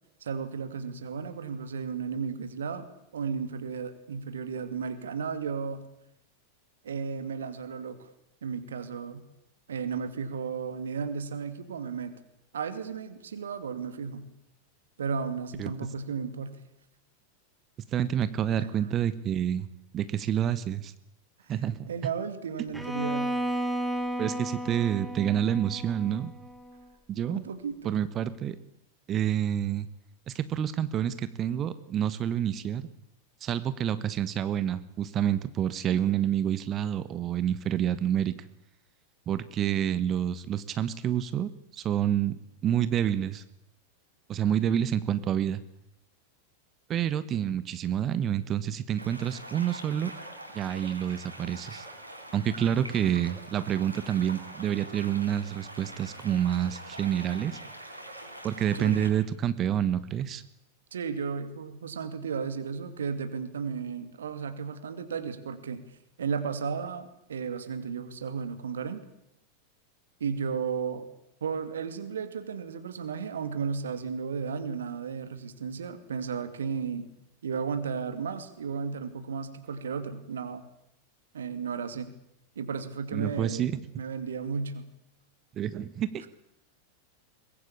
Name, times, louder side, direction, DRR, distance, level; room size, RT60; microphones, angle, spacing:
voice 1, 0.2-2.9 3.1-5.8 6.8-8.1 8.4-9.2 9.7-12.1 12.5-14.3 15.0-16.5 18.6-19.0 21.5-23.3 27.3-28.0 58.7-59.1 60.9-65.8 66.2-69.0 70.2-71.1 71.4-77.1 77.4-80.6 81.3-82.1 82.6-83.7 84.0-84.8, right 6 dB, 65° right, 9 dB, 2.5 m, -34 dB
voice 2, 17.9-19.7 19.9-20.9 21.5-21.9 24.2-26.3 27.1-27.4 27.8-28.6 29.1-29.9 30.3-32.9 33.4-38.3 39.3-42.4 42.6-43.4 44.3-45.6 46.9-50.1 50.5-51.9 52.3-57.6 58.4-60.4 83.1-83.8 85.6-86.3, right 10 dB, 30° right, 14 dB, 1.2 m, -28 dB
Bowed string instrument, 22.7-26.7, right 1 dB, 5° right, 2.5 m, -33 dB
sound 1, 49.0-59.1, right 1 dB, 85° right, 4.8 m, -44 dB
23.0 x 20.5 x 8.7 m, 0.80 s
figure-of-eight pair, 90°, 0 cm